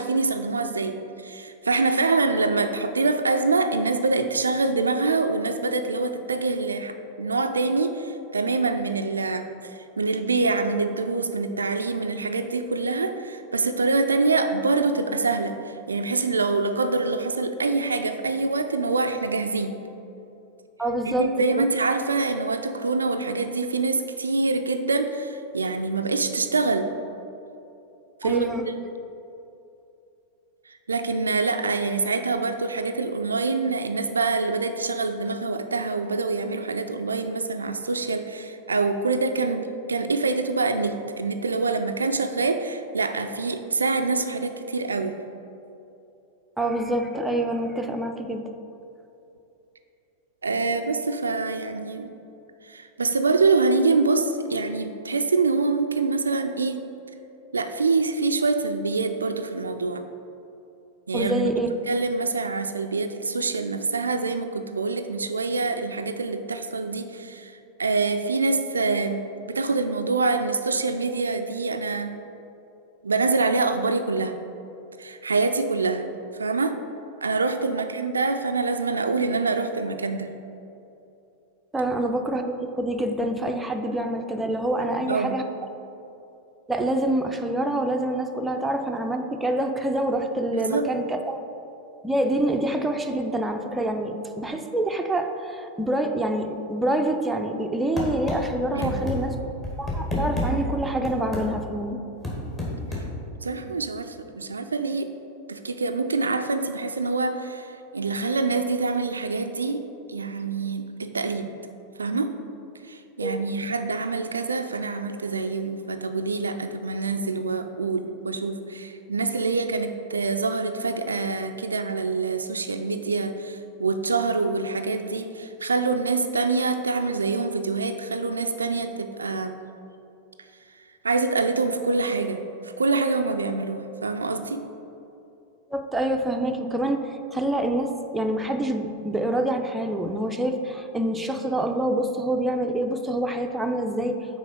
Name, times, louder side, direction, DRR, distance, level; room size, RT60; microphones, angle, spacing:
voice 1, 0.0-19.8 21.1-26.9 28.2-28.7 30.7-45.2 50.4-52.1 52.6-56.8 57.5-60.1 61.1-61.5 61.9-72.1 73.0-74.3 75.0-76.1 76.4-76.8 77.2-80.3 85.1-85.4 90.5-90.9 98.7-99.0 103.4-105.1 105.5-109.8 110.1-111.5 112.0-112.3 112.8-129.6 131.0-134.7, right 3 dB, 75° right, 7 dB, 0.3 m, -25 dB
voice 2, 20.8-21.7 28.2-28.6 46.6-48.4 61.1-61.7 81.7-85.4 86.7-91.4 92.0-99.3 99.8-102.0 113.2-113.5 135.7-144.2, right 1 dB, 10° right, 4 dB, 0.5 m, -26 dB
sound 1, 98.0-98.4 98.8-99.2 99.6-100.5 101.1-101.5 102.2-103.1, left 2 dB, 20° left, 1.5 m, -28 dB
6.1 x 4.2 x 5.2 m, 2.7 s
figure-of-eight pair, 90°, 0 cm